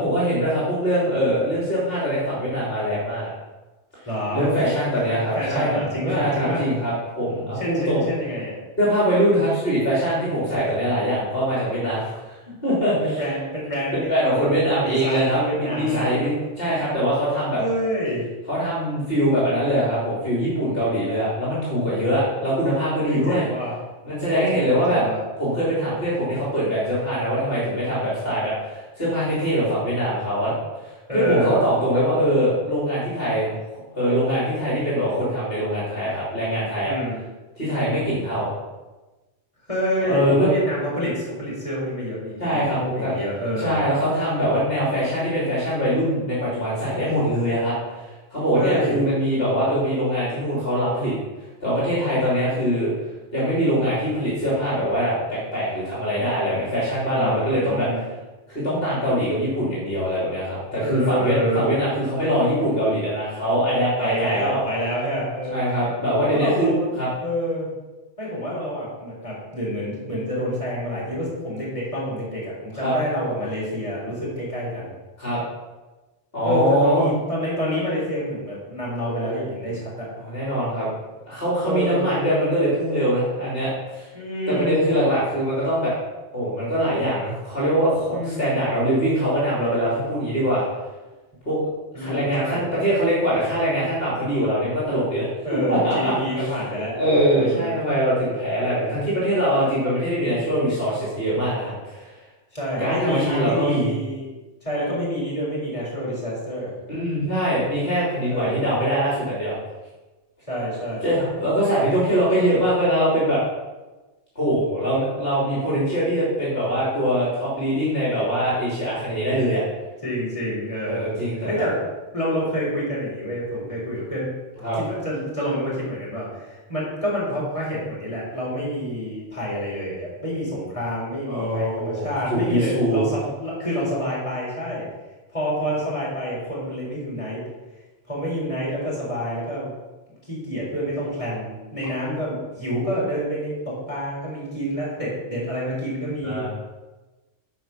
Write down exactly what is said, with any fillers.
ผมก็เห็นนะครับพวกเรื่องเออเรื่องเสื้อผ้าตอนนี้ฝั่งเวียดนามมาแรงมากเรื่องแฟชั่นตอนนี้ครับใช่จริงใช่จริงครับผมเช่นเช่นยังไงเสื้อผ้าวัยรุ่นครับสตรีทแฟชั่นที่ผมใส่ตอนนี้หลายอย่างก็มาจากเวียดนามเป็นแบรนด์เป็นแบรนด์เป็นแบรนด์ของคนเวียดนามเองนะครับดีไซน์ใช่ครับแต่ว่าเขาทำแบบเขาทำฟิลแบบนั้นเลยครับผมฟิลญี่ปุ่นเกาหลีเลยแล้วมันถูกกว่าเยอะแล้วคุณภาพก็ดีด้วยมันแสดงให้เห็นเลยว่าแบบผมเคยไปถามเพื่อนผมที่เขาเปิดแบบเสื้อผ้านะว่าทำไมถึงไม่ทำแบบสไตล์แบบเสื้อผ้าเท่ๆแบบฝั่งเวียดนามเขาอะเพื่อนผมเขาตอบตรงเลยว่าเออโรงงานที่ไทยเออโรงงานที่ไทยที่เป็นแบบคนทำในโรงงานไทยครับแรงงานไทยที่ไทยไม่เก่งเท่าเออเวียดนามเขาผลิตผลิตเสื้อพวกนี้เยอะใช่ครับใช่แล้วเขาทำแบบว่าแนวแฟชั่นที่เป็นแฟชั่นวัยรุ่นในปัจจุบันใส่ได้หมดเลยครับเขาบอกเนี่ยคือมันมีแบบว่ามีโรงงานที่นู่นเขารับผลิตแต่ประเทศไทยตอนนี้คือยังไม่มีโรงงานที่ผลิตเสื้อผ้าแบบว่าแปลกๆหรือทำอะไรได้อะไรแบบแฟชั่นบ้านเรามันก็เลยต้องแบบคือต้องตามเกาหลีกับญี่ปุ่นอย่างเดียวอะไรแบบนี้ครับแต่คือฝั่งเวียดฝั่งเวียดนามคือเขาไม่รอญี่ปุ่นเกาหลีนะเขาอันนี้ไปไกลแล้วไปแล้วเนี่ยใช่ครับแบบว่าเดี๋ยวนี้คือครับเออไม่ผมว่าเราอ่ะเหมือนกับเหมือนเหมือนจะโดนแซงมาหลายทีรู้สึกผมเด็กๆตอนผมเด็กๆอ่ะผมจำได้เรากับมาเลเซียรู้สึกใกล้ๆกันครับอ๋อตอนนี้ตอนนี้มาเลเซียเหมือนแบบนำเราไปแล้วอย่างเห็นได้ชัดอ่ะแน่นอนครับเขาเขามีน้ำมันด้วยมันก็เลยพุ่งเร็วนะอันเนี้ยแต่ประเด็นคือหลักๆคือมันก็ต้องแบบโอ้มันก็หลายอย่างเขาเรียกว่าสแตนดาร์ดเราลิฟวิ่งเขาก็นำเราไปแล้วถ้าพูดอย่างนี้ดีกว่าพวกค่าแรงงานขั้นประเทศเขาเล็กกว่าแต่ค่าแรงงานขั้นต่ำเขาดีกว่าเราเนี่ยก็ตลกเลยเออ จี ดี พี ก็ผ่านไปแล้วเออใช่ทำไมเราถึงแพ้อะไรทั้งที่ประเทศเราจริงเป็นประเทศที่มี natural resources เยอะมากนะใช่การธรรมชาติเราก็มีใช่แล้วก็ไม่มีนี่ด้วยไม่มี natural disaster อืมใช่มีแค่แผ่นดินไหวที่เดาไม่ได้ล่าสุดเดียวใช่ใช่เราก็สายท่องเที่ยวเราก็เยอะมากเวลาเราเป็นแบบโอ้เราเรามี potential ที่จะเป็นแบบว่าตัว top leading ในแบบว่าเอเชียอาคเนย์ได้เลยอ่ะจริงจริงเออจริงแต่เราเราเคยคุยกันอย่างนี้เว้ยผมเคยคุยกับเพื่อนคิดว่าจะจะลงมาคิดเหมือนกันว่ามันก็มันเพราะว่าเหตุผลนี้แหละเราไม่มีภัยอะไรเลยไม่มีสงครามไม่มีภัยธรรมชาติไม่มีเราคือเราสบายไปใช่พอพอสบายไปคนมันเลยไม่อยู่ไหนพอไม่อยู่ไหนแล้วก็สบายแล้วก็ขี้เกียจเพื่อไม่ต้องแพลนในน้ำก็หิวก็เดินไปตกปลาก็มีกินแล้วเด็ดเด็ดอะไรมากินก็มี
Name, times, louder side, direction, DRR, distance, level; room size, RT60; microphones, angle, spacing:
voice 1, 0.0-3.3 4.3-5.7 6.1-8.0 8.8-12.3 12.6-13.2 14.1-17.6 18.5-23.4 24.0-25.0 25.4-30.5 30.8-36.9 37.5-38.5 40.0-40.5 42.4-43.1 43.6-51.1 51.6-52.9 53.3-57.9 58.5-64.6 65.5-67.1 72.8-72.9 75.2-75.4 76.3-77.1 80.1-80.9 81.3-84.1 84.5-85.9 86.3-90.6 91.4-91.6 92.0-95.3 95.7-96.1 96.9-102.2 102.8-103.9 106.9-109.6 111.0-113.4 114.3-119.6 120.8-121.6 124.6-124.8 131.3-133.0 146.2-146.5, equal, 55° left, -8 dB, 3.3 m, -23 dB
voice 2, 4.1-4.7 5.3-6.6 7.6-8.6 13.0-14.4 14.8-16.3 17.6-18.3 23.1-23.7 24.2-25.2 31.1-31.6 36.9-37.2 39.7-43.8 48.6-49.0 57.1-58.0 60.8-61.7 64.0-65.8 66.3-67.7 68.2-74.9 76.4-80.1 81.6-82.2 84.1-84.8 88.1-88.5 91.9-92.7 95.4-97.8 102.5-104.3 104.6-106.7 108.2-108.8 110.5-111.1 120.0-121.8 122.1-124.3 124.8-134.9 135.3-137.4 138.1-139.7 140.3-146.4, equal, 25° left, -7 dB, 4.2 m, -27 dB
12.5 x 5.1 x 5.9 m, 1.2 s
omnidirectional pair, 1.2 m